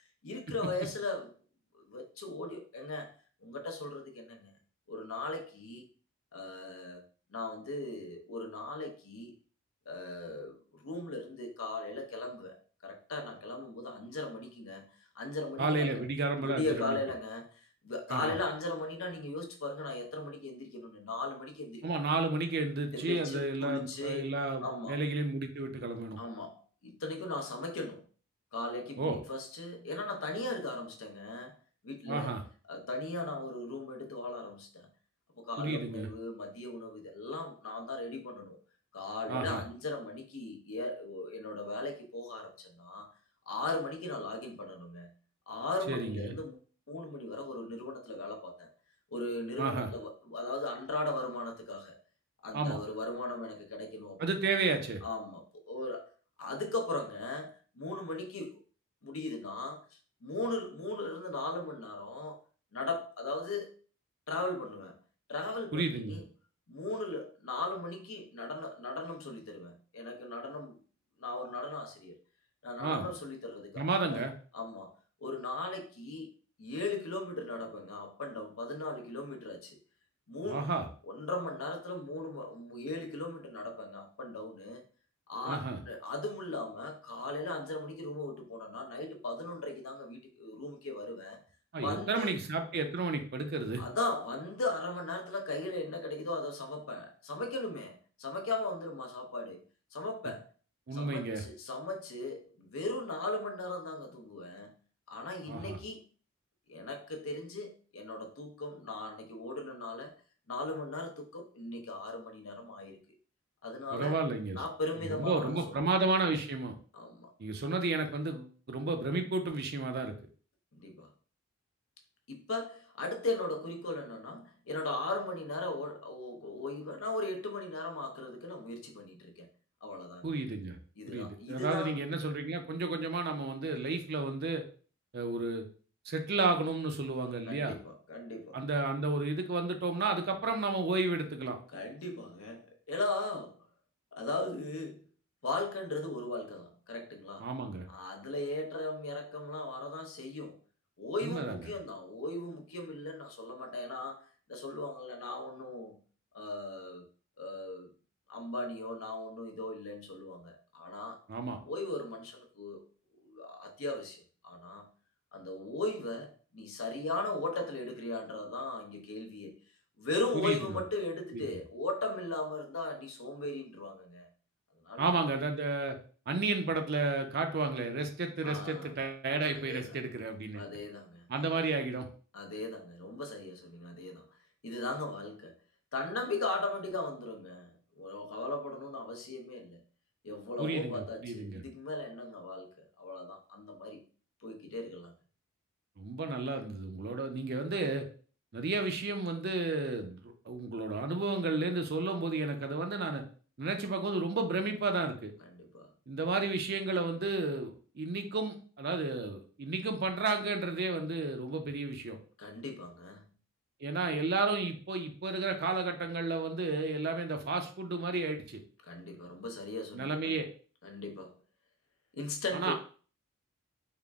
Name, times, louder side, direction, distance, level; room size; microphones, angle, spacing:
voice 1, 0.2-1.3 1.9-3.1 3.4-4.5 4.9-5.9 6.3-7.0 7.3-9.3 9.9-10.6 10.8-12.6 12.8-14.9 15.1-16.0 16.4-17.5 17.8-22.0 22.9-24.2 24.6-25.0 26.2-28.0 28.5-31.6 31.8-32.3 32.7-34.9 35.4-38.6 38.9-43.1 43.5-45.1 45.5-46.6 46.9-48.7 49.1-52.0 52.4-54.2 55.0-56.0 56.4-58.6 59.0-59.8 60.2-62.4 62.7-63.7 64.3-65.0 65.3-66.2 66.7-70.8 71.2-72.1 72.6-74.3 74.5-74.9 75.2-76.3 76.6-79.8 80.3-80.7 81.1-84.8 85.3-91.4 91.8-92.3 93.8-99.6 99.9-100.5 100.9-104.7 105.1-106.0 106.7-110.1 110.5-113.0 113.6-114.2 114.5-115.8 116.9-117.3 120.7-121.1 122.3-129.5 129.8-130.3 131.0-132.0 137.5-138.6 141.7-143.6 144.1-145.0 145.4-147.5 147.9-150.6 151.0-156.0 156.3-157.0 157.4-157.9 158.3-161.2 161.6-162.8 163.2-164.9 165.3-169.5 170.0-174.3 174.8-175.1 178.4-178.9 179.5-180.0 180.5-181.7 182.3-184.3 184.6-185.5 185.9-189.8 190.2-192.7 193.0-194.0 194.4-195.1 205.5-205.9 212.4-213.2 218.9-220.3 220.8-221.3 222.1-222.7, left 2 dB, 75° left, 0.7 m, -38 dB
voice 2, 15.6-17.0 18.1-18.3 21.8-26.2 29.0-29.2 32.1-32.4 35.6-36.1 39.3-39.6 45.9-46.3 49.6-49.9 52.5-52.8 54.2-55.0 65.7-66.2 72.8-73.1 73.8-74.3 80.5-80.9 85.5-85.8 91.7-93.8 100.9-101.4 105.5-105.8 113.9-114.6 115.1-116.7 117.4-120.1 130.2-130.8 131.1-134.6 135.1-135.7 136.1-137.8 138.5-141.6 147.4-147.9 151.2-151.7 161.3-161.6 170.3-170.8 171.3-171.4 175.0-176.0 176.3-180.6 181.3-182.1 190.6-191.6 196.0-198.1 198.5-203.2 203.6-205.3 206.1-212.2 213.8-218.6 219.9-220.5 222.5-222.7, right 3 dB, 50° right, 0.5 m, -32 dB
3.7 x 2.1 x 3.5 m
head